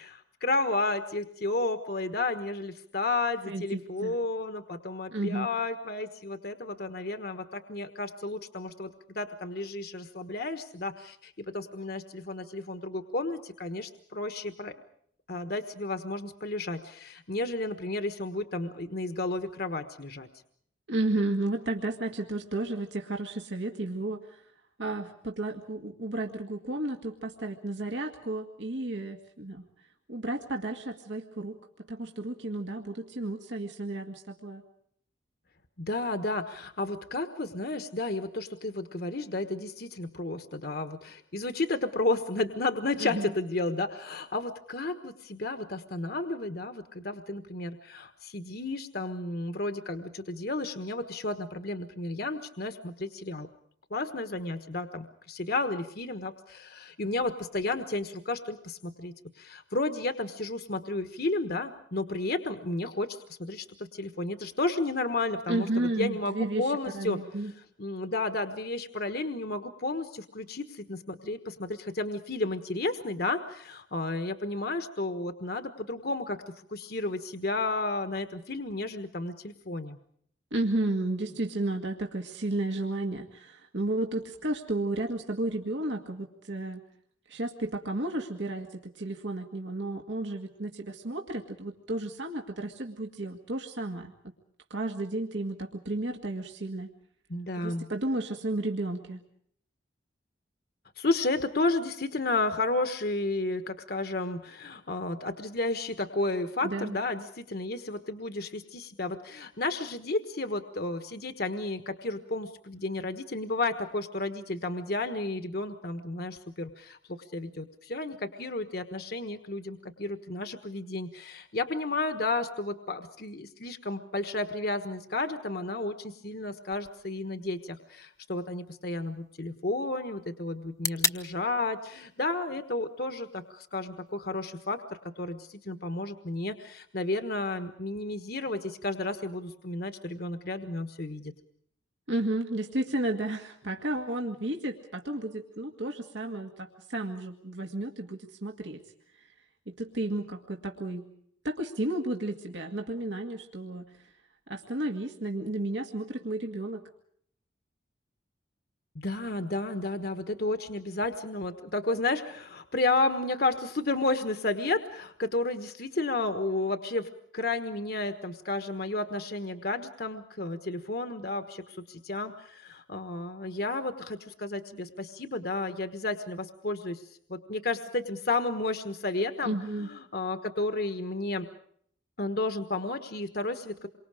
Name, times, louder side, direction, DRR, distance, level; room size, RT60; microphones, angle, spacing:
voice 1, 0.0-14.8 15.3-20.3 35.8-53.5 53.9-67.2 67.8-76.4 76.7-80.0 97.3-97.9 101.0-134.8 135.2-141.3 158.9-181.5 182.2-183.9, left 2 dB, 55° left, 8 dB, 1.3 m, -32 dB
voice 2, 3.5-4.2 5.1-5.5 20.9-24.4 24.8-29.7 30.1-31.6 31.9-34.6 43.0-43.3 65.5-67.5 80.5-86.8 87.3-94.1 94.7-96.9 97.6-99.2 106.6-107.0 142.1-148.8 149.2-149.3 149.7-151.1 151.4-153.9 154.5-156.8 179.4-179.9, right 2 dB, 80° right, 2 dB, 2.0 m, -33 dB
sound 1, 126.7-134.7, left 5 dB, 20° left, 0.9 m, -39 dB
28.0 x 24.5 x 5.0 m, 0.65 s
head